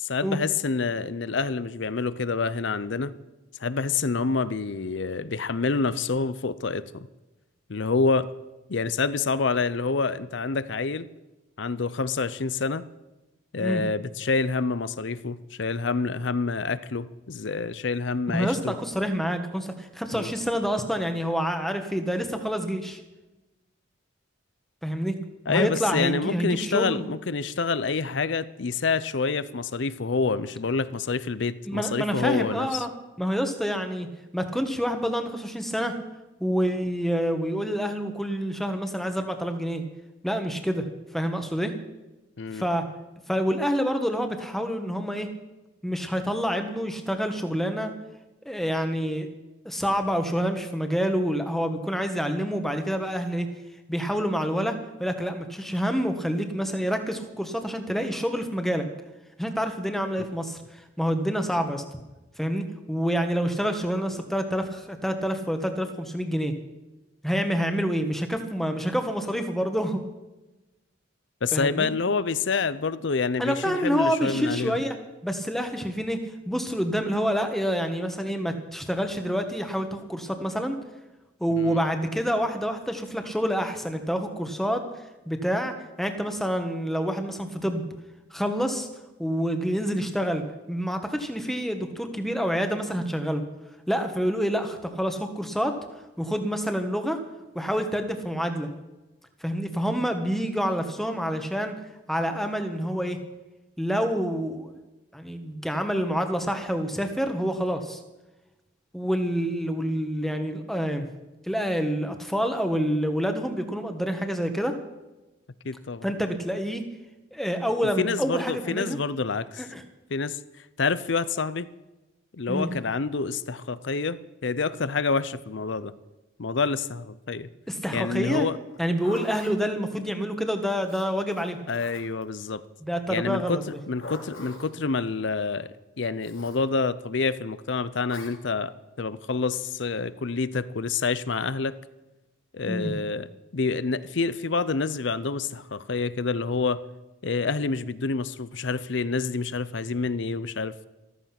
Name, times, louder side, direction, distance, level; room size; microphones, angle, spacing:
voice 1, 0.0-3.1 3.6-7.1 7.7-8.3 8.7-11.1 11.6-12.8 13.5-18.7 20.1-20.3 25.5-32.9 42.4-42.6 60.4-60.5 71.4-74.8 81.6-81.8 115.6-116.1 118.0-119.6 120.1-120.4 120.8-121.7 122.4-125.9 126.4-127.5 127.9-128.6 131.7-132.6 133.1-133.6 133.9-138.7 139.0-141.8 142.5-146.8 147.2-150.7, left 4 dB, 65° left, 0.6 m, -27 dB
voice 2, 18.3-23.0 24.8-25.2 25.5-27.0 31.6-32.9 33.2-34.1 34.3-36.0 36.4-39.8 40.2-40.9 41.1-41.7 42.5-42.9 43.3-45.3 45.8-47.9 48.4-49.3 49.6-53.5 53.9-58.9 59.4-61.8 62.4-66.5 67.2-70.0 71.5-71.9 73.4-75.0 75.2-80.8 81.4-84.9 85.2-87.8 88.3-88.9 89.2-93.4 93.9-95.8 96.2-97.2 97.5-98.7 99.4-101.7 102.1-103.2 103.8-104.7 105.1-108.0 108.9-111.1 111.4-114.8 116.0-116.8 117.3-119.0 119.6-119.8 122.5-122.7 127.7-128.5 128.8-131.6 132.8-133.8 142.7-142.9, equal, ahead, 1.3 m, -27 dB
Zipper (clothing), 128.7-129.5 130.8-132.2 133.6-134.7 136.2-136.6 138.1-138.3, left 2 dB, 90° left, 3.5 m, -42 dB
14.5 x 13.5 x 6.0 m
head